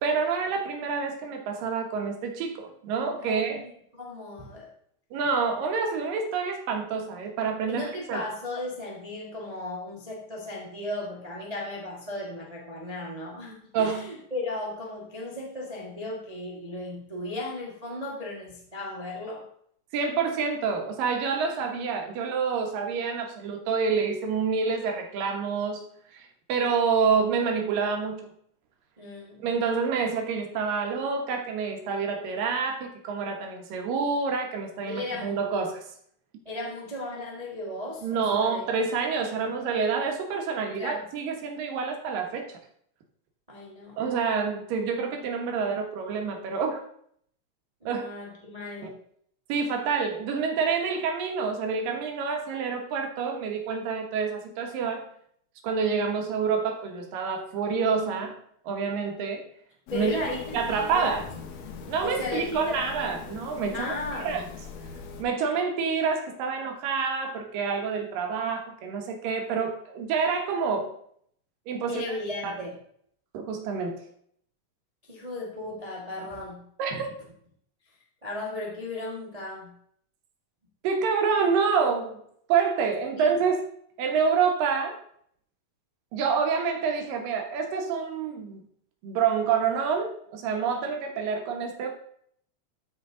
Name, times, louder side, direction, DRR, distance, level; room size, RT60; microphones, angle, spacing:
voice 1, 0.0-3.6 5.1-8.2 13.7-14.0 19.9-25.8 26.1-28.3 29.4-35.8 38.0-42.6 44.0-46.8 47.9-48.1 49.5-55.1 55.6-58.4 58.6-59.4 59.9-60.1 60.5-61.2 61.9-63.9 64.2-64.4 65.2-70.9 71.7-72.2 72.4-72.5 73.3-74.0 76.8-77.1 80.8-82.2 82.5-83.7 84.0-85.0 86.1-88.6 89.0-91.9, right 5 dB, 85° right, 3 dB, 3.0 m, -27 dB
voice 2, 3.2-3.7 4.0-4.7 7.7-19.4 21.8-21.9 29.0-29.4 34.9-35.4 36.4-38.6 39.3-39.4 40.8-41.0 43.5-44.0 47.8-49.0 59.9-61.1 62.0-62.8 63.7-64.5 71.9-72.7 75.1-76.7 78.2-79.7 83.1-83.4, left 2 dB, 25° right, -3 dB, 0.9 m, -36 dB
sound 1, 59.9-65.2, left 6 dB, 65° left, 1.9 m, -41 dB
13.5 x 4.6 x 3.8 m, 0.64 s
omnidirectional pair, 3.8 m